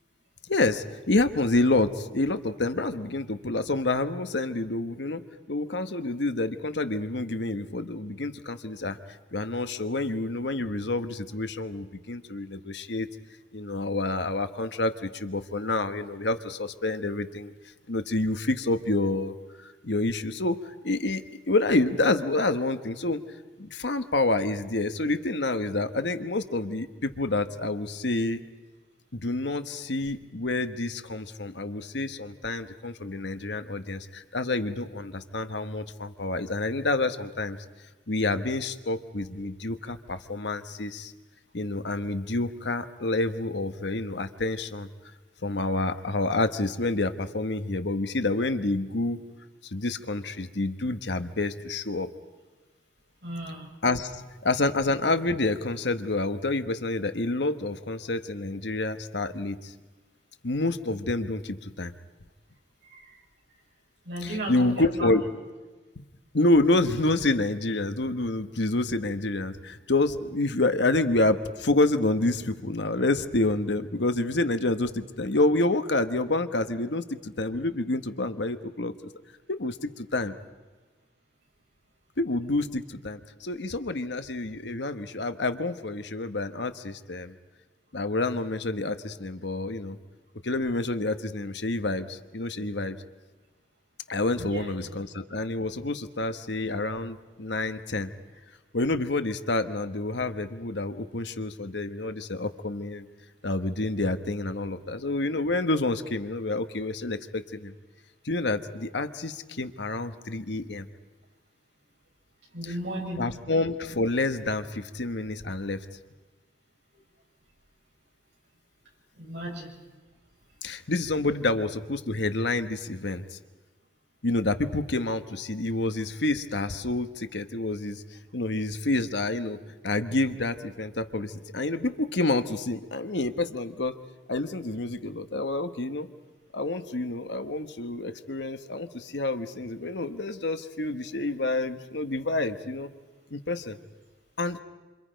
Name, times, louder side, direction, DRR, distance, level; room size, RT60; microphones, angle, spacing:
voice 1, 0.5-5.2 5.5-9.0 9.3-13.1 13.5-17.5 17.9-19.3 19.6-20.6 20.8-23.2 23.6-28.4 29.1-37.6 38.1-41.1 41.5-44.9 45.4-49.2 49.7-52.1 53.8-59.7 60.4-61.9 64.2-65.3 66.3-78.9 79.5-80.3 82.2-87.3 87.9-90.0 90.4-92.9 94.1-98.1 98.7-103.1 103.4-107.7 108.2-110.9 112.6-112.8 113.2-114.6 114.9-115.8 120.6-123.2 124.2-128.0 128.3-133.9 134.3-136.1 136.5-142.9 143.3-143.8 144.4-144.6, left 2 dB, 75° left, 9 dB, 1.2 m, -28 dB
voice 2, 53.2-53.7 62.9-63.2 64.1-65.1 94.4-95.0 112.5-113.2 119.2-119.7, right 1 dB, 70° right, -2 dB, 7.2 m, -35 dB
27.5 x 27.0 x 5.2 m, 1.2 s
head